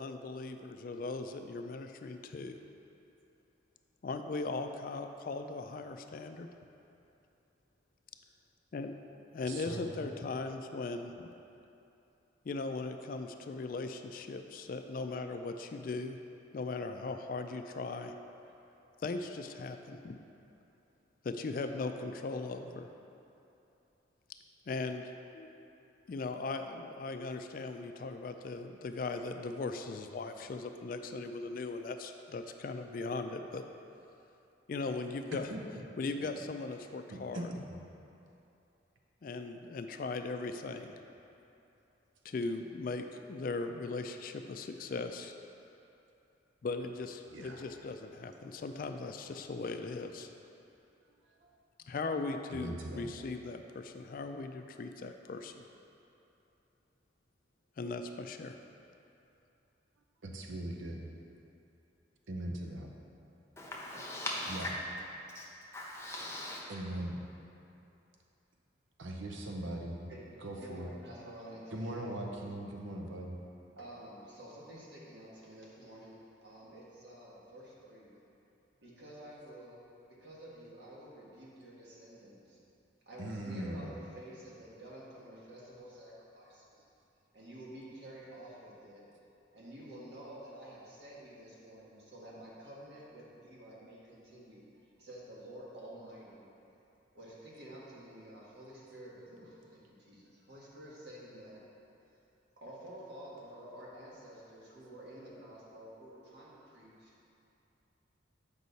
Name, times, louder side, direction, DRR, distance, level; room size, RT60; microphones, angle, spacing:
voice 1, 0.0-2.6 4.0-6.5 8.7-9.0 9.3-11.3 12.4-16.2 16.5-18.1 19.0-20.2 21.2-22.9 24.7-25.5 26.1-33.7 34.7-35.5 36.0-37.5 39.2-40.9 42.2-45.3 46.6-50.3 51.8-55.7 57.8-58.6, left 3 dB, 45° left, 7 dB, 0.3 m, -39 dB
voice 2, 9.5-9.9 35.5-36.3 37.1-37.6 47.3-47.6 51.4-51.5 52.5-53.1 60.2-61.0 62.3-62.9 64.5-64.7 66.7-67.2 69.0-70.0 70.4-70.9 71.7-73.3 83.2-83.9, right 1 dB, 90° right, 1 dB, 0.8 m, -40 dB
voice 3, 63.6-64.7 65.4-65.5 65.7-66.6, left 1 dB, 15° left, -4 dB, 0.9 m, -39 dB
voice 4, 70.6-72.0 73.8-78.1 78.8-79.8 80.2-82.6 83.0-86.8 87.3-89.0 89.5-94.6 95.0-96.4 97.1-101.6 102.6-107.1, right 1 dB, 60° right, -6 dB, 1.6 m, -50 dB
7.9 x 5.4 x 4.1 m, 2.8 s
head